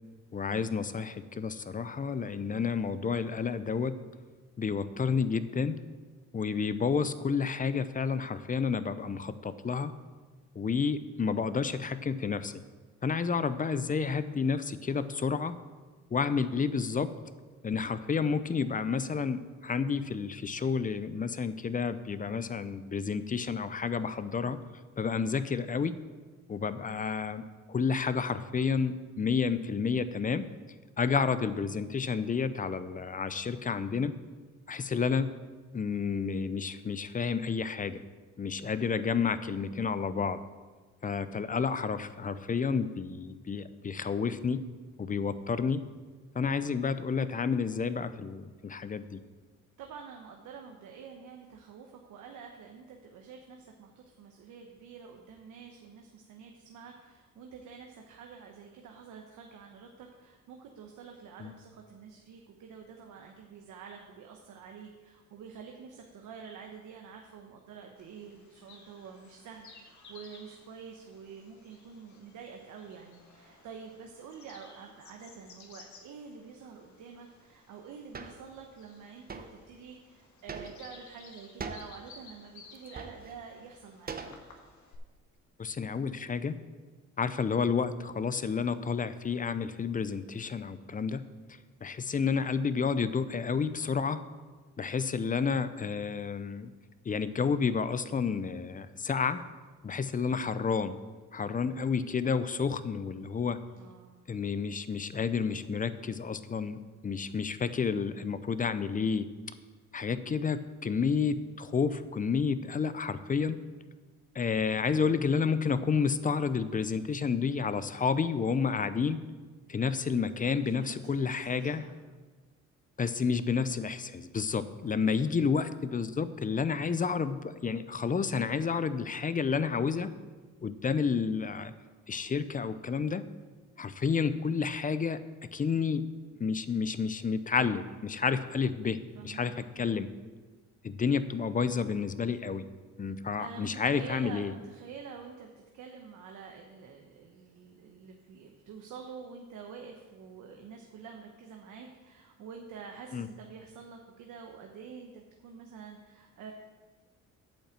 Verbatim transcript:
وعايز نصايحِك كده الصراحة، لإن أنا موضوع القلق دوّة بيوتّرني جدًا، وبيبوّظ كل حاجة فعلًا حرفيًا أنا بابقى مخطّط لها، وما باقدرش أتحكّم في نَفْسي. فأنا عايز أعرف بقى إزاي أهدّي نَفْسي كده بسرعة، وأعمل إيه بالضبط، لإن حرفيًا ممكن يبقى مثلًا عندي في ال في الشغل مثلًا كده بيبقى مثلًا presentation أو حاجة باحضّرها، بابقى مذاكر أوي، وبابقى كل حاجة حرفيًا مية في المية تمام، آجي أعرض الpresentation ديّة على ال على الشركة عندنا، باحس إن أنا م مش مش فاهم أي حاجة، مش قادر أجمّع كلمتين على بعض، ف فالقلق حرف حرفيًا بي بي بيخوّفني وبيوتّرني، فأنا عايزِك بقى تقولي لي أتعامل إزاي بقى في ال في الحاجات دي. طبعًا أنا مقدّرة مبدئيًا يعني تخوّفك وقلقك، لإن أنت بتبقى شايف نفْسك محطوط في مسؤولية كبيرة قدّام ناس، والناس مستنية تسمعك، وأنت تلاقي نفْسك حاجة زي كده حصلت خارجة عن إرادتك، ممكن توصّلك لعدم ثقة الناس فيك وكده، وده طبعًا أكيد بيزعّلك وبيأثّر عليك، وبيخلّيك نفْسك تغيّر العادة دي. أنا عارفة ومقدّرة قد إيه الشعور دوّة مش سهل ومش كويس، وممكن يكون مضايقك أوي يعني. طيب بس قُل لي ع عم عادةً هو إيه اللي بيظهر قدّامك أو إيه اللي بيحصل لك لمّا أنت تبتدي آآ تعرض حاجة زي كده، أو عادةً لمّا بيبتدي القلق ده يحصل معاك؟ بُصّي، أنا أول حاجة عارفة اللي هو الوقت خلاص اللي أنا طالع فيه أعمل فيه الpresentation أو الكلام ده، باحس إن أنا قلبي بيقعد يدق أوي بسرعة، باحس اللي أنا آمم، يعني الجو بيبقى أصلًا آه، ساقعة، باحس إن أنا حرّان، حرّان أوي كده وسخن واللي هو آه. م مش مش قادر، مش مركّز أصلًا، مش مش فاكر ال المفروض أعمل إيه، حاجات كده كمية خوف وكمية قلق حرفيًا. آآ عايز أقول لِك اللي أنا ممكن أكون مستعرض الpresentation دي على أصحابي وهُم قاعدين في نفس المكان بنفس بنفس كل الإحساس حاجة، صح. بس مش بنفس الإحساس، بالضبط. لمّا ييجي الوقت بالضبط اللي أنا عايز أعرض ب يعني خلاص أنا عايز أعرض الحاجة اللي أنا عاوزها قدّام ال الشركة أو الكلام ده، حرفيًا كل حاجة أكنّي مش مش مش متعلّم، مش عارف ألِف، ب، مش عارف فاهماك. أتكلّم، الدنيا بتبقى بايظة بالنسبة لي أوي، إمم، أنا فمش عارف أعمل متخيلة إيه. متخيلة وأنت بتتكلم على ال ال ال اللي بي بتوصل له وأنت واقف والناس كلها مركزة معاك، وأنت حاسس إمم. إن ده بيحصل لك وكده، وقد إيه أنت بتكون مثلًا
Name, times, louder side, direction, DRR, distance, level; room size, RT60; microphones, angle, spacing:
voice 1, 0.3-3.9 4.6-5.8 6.3-9.9 10.6-12.6 13.0-15.5 16.1-17.1 17.6-24.6 25.0-25.9 26.5-30.5 31.0-34.1 34.7-35.3 35.7-38.0 38.4-40.4 41.0-44.6 45.0-45.8 46.3-49.2 61.4-61.5 85.6-86.6 87.2-91.2 91.8-94.2 94.8-96.7 97.1-99.4 99.8-101.0 101.3-103.6 104.3-109.3 109.9-113.6 114.3-119.2 119.7-121.8 123.0-130.1 130.6-131.7 132.1-133.3 133.8-135.2 135.5-136.0 136.4-140.1 140.8-142.6 143.0-144.5 153.1-153.3, left 5 dB, 25° left, 13 dB, 0.5 m, -30 dB
voice 2, 49.8-84.1 103.7-104.2 120.5-122.0 139.1-140.0 143.4-156.5, right 6 dB, 80° right, 2 dB, 1.0 m, -48 dB
Bird vocalization bird call bird song, 68.0-85.0, left 4 dB, 70° left, 1.7 m, -57 dB
Bucket Full of water on hard surface hit Close, 78.1-78.4 79.3-79.6 80.5-81.0 81.6-81.9 82.7-83.3 84.1-84.7, right 4 dB, 30° right, 0.8 m, -41 dB
8.8 x 5.5 x 7.5 m, 1.4 s
cardioid pair, 90°, 30 cm